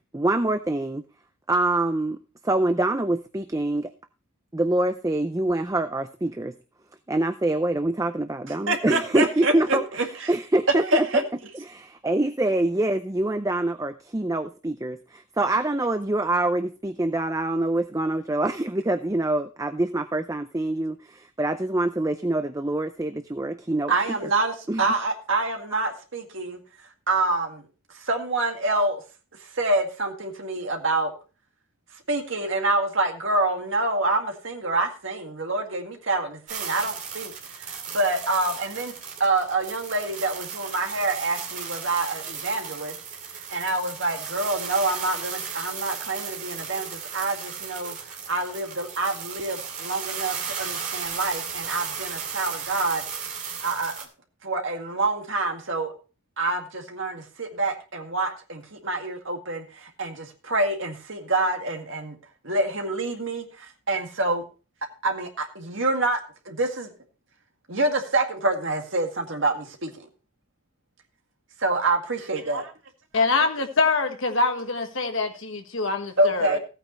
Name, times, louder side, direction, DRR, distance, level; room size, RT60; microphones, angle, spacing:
voice 1, 0.1-1.0 1.5-3.9 4.5-6.5 7.1-9.8 10.3-11.2 11.7-23.9 24.7-24.8 25.7-25.8, right 2 dB, 15° right, 9 dB, 0.5 m, -25 dB
voice 2, 8.7-10.3 10.8-11.2 23.9-26.6 27.1-27.6 27.9-29.0 29.4-31.1 32.1-38.9 39.2-43.0 43.3-53.0 53.6-53.9 54.4-55.9 56.4-62.2 62.4-64.5 65.0-66.2 66.5-66.9 67.7-70.1 71.6-72.7 76.2-76.6, right 2 dB, 55° right, 3 dB, 2.1 m, -27 dB
sound 1, 36.5-54.0, right 6 dB, 35° right, 2.4 m, -35 dB
voice 3, 73.1-76.5, left 3 dB, 60° left, 6 dB, 1.5 m, -24 dB
16.0 x 8.9 x 3.1 m, 0.33 s
head